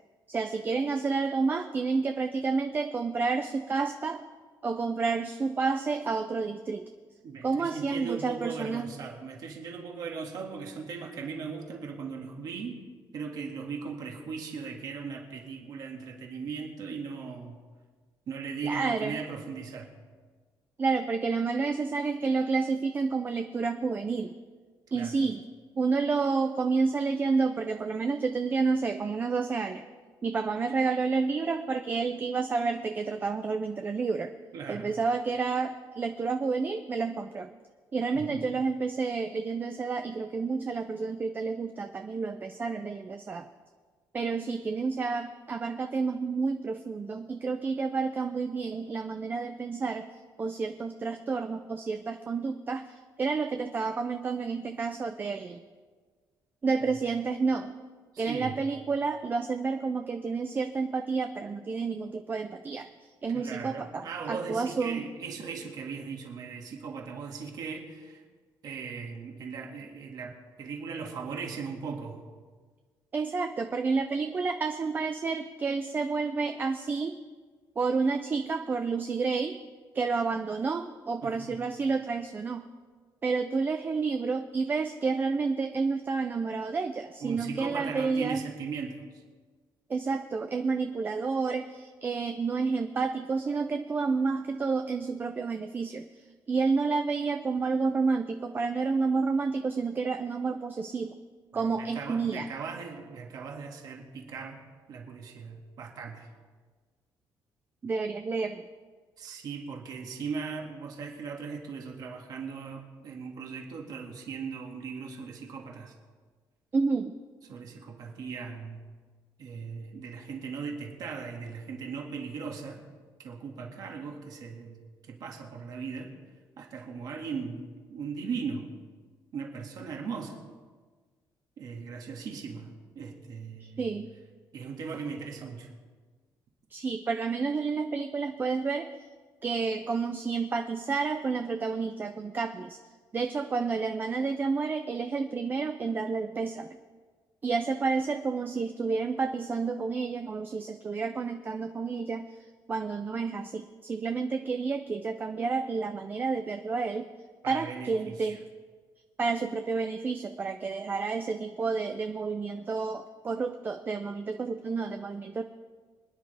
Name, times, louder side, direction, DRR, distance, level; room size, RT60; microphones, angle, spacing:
voice 1, 0.3-4.3 4.6-6.9 7.4-8.9 18.6-19.2 20.8-24.3 24.9-25.5 25.8-29.9 30.2-34.3 34.7-37.5 37.9-43.5 44.1-50.1 50.4-55.6 56.6-57.8 58.2-62.9 63.2-65.0 73.1-77.2 77.8-79.6 79.9-82.7 83.2-88.4 89.9-101.2 101.5-102.5 107.8-108.6 116.7-117.2 133.6-134.1 136.7-138.9 139.4-142.8 143.1-146.8 147.4-152.4 152.7-157.1 157.5-158.4 159.2-165.4, right 4 dB, 25° right, 7 dB, 0.5 m, -30 dB
voice 2, 7.2-12.8 13.1-17.6 18.3-19.9 24.9-25.2 34.5-34.9 38.1-38.4 58.1-58.6 63.3-68.2 68.6-72.2 81.2-81.5 87.2-89.1 101.5-104.6 104.9-106.3 109.2-115.9 117.5-118.8 119.4-122.9 123.2-126.1 126.6-128.7 129.3-130.4 131.6-133.9 134.5-135.7 157.4-158.4, right 5 dB, 55° right, 1 dB, 2.0 m, -38 dB
25.5 x 10.0 x 3.4 m, 1.5 s
cardioid pair, 160°, 8 cm